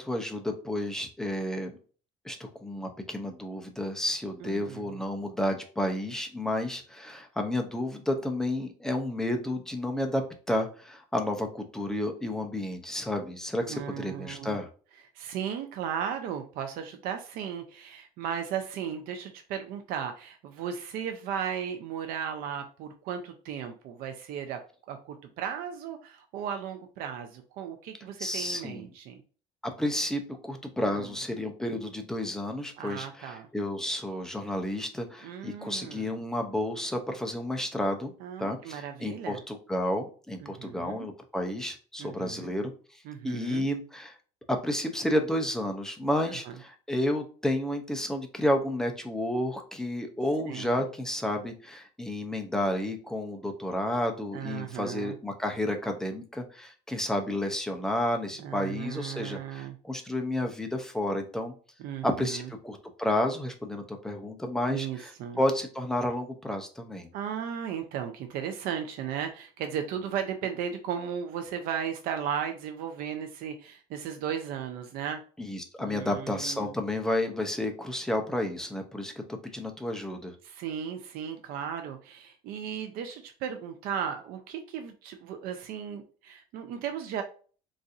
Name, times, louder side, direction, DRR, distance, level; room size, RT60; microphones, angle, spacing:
voice 1, 0.0-1.8 2.2-14.7 28.2-28.9 29.6-38.1 38.4-44.2 44.5-61.5 62.0-65.1 65.4-67.1 75.4-80.3, left 1 dB, 5° left, 4 dB, 0.5 m, -31 dB
voice 2, 4.4-4.9 13.7-14.6 15.1-24.6 24.9-29.2 30.8-31.1 32.8-33.5 35.2-36.1 38.2-39.4 40.4-41.1 42.0-42.5 43.0-43.7 46.5-46.6 50.5-50.9 54.3-55.1 58.4-59.8 61.8-62.5 64.7-65.4 67.1-75.2 75.8-76.7 80.4-87.2, right 8 dB, 75° right, 6 dB, 0.5 m, -36 dB
4.1 x 2.5 x 2.4 m, 0.39 s
cardioid pair, 145°, 16 cm